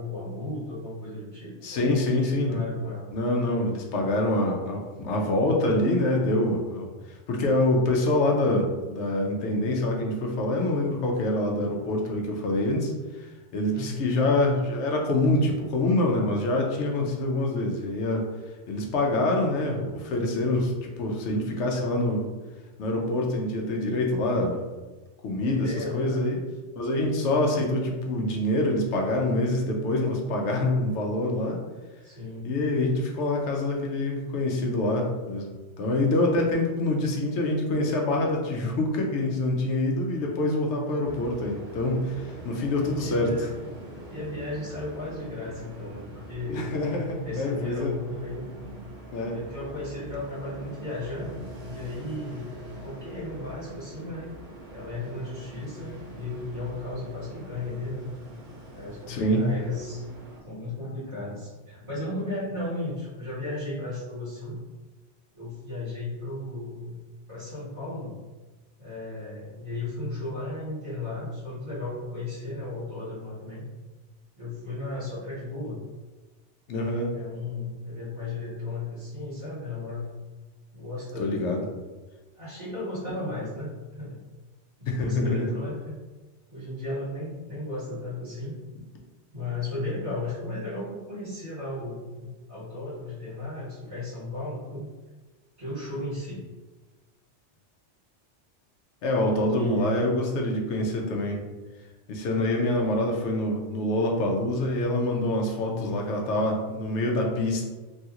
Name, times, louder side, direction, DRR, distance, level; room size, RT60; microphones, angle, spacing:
voice 1, 0.0-3.1 13.7-14.1 25.4-26.2 32.0-32.5 40.1-40.3 43.0-43.4 44.1-46.6 47.2-48.6 49.3-54.3 54.7-58.0 58.7-60.0 60.4-64.6 65.3-67.0 67.3-68.1 68.8-73.6 74.4-75.8 77.1-80.1 80.7-81.4 82.3-83.7 84.0-84.2 84.8-85.9 86.5-88.6 89.3-94.9 95.6-96.4 99.5-100.1 100.7-101.1 105.6-106.0, left 2 dB, 30° right, -11 dB, 1.5 m, -35 dB
voice 2, 1.6-2.6 3.1-18.3 18.7-22.3 22.8-24.6 25.2-26.4 26.8-31.6 32.4-43.3 46.5-47.9 49.1-49.4 59.1-59.4 76.7-77.1 81.2-81.7 84.9-85.5 99.0-101.4 102.1-107.6, left 1 dB, 75° left, 1 dB, 0.9 m, -26 dB
sound 1, 41.0-60.4, right 1 dB, 90° right, 1.2 m, -44 dB
3.1 x 2.8 x 2.4 m, 1.2 s
omnidirectional pair, 1.2 m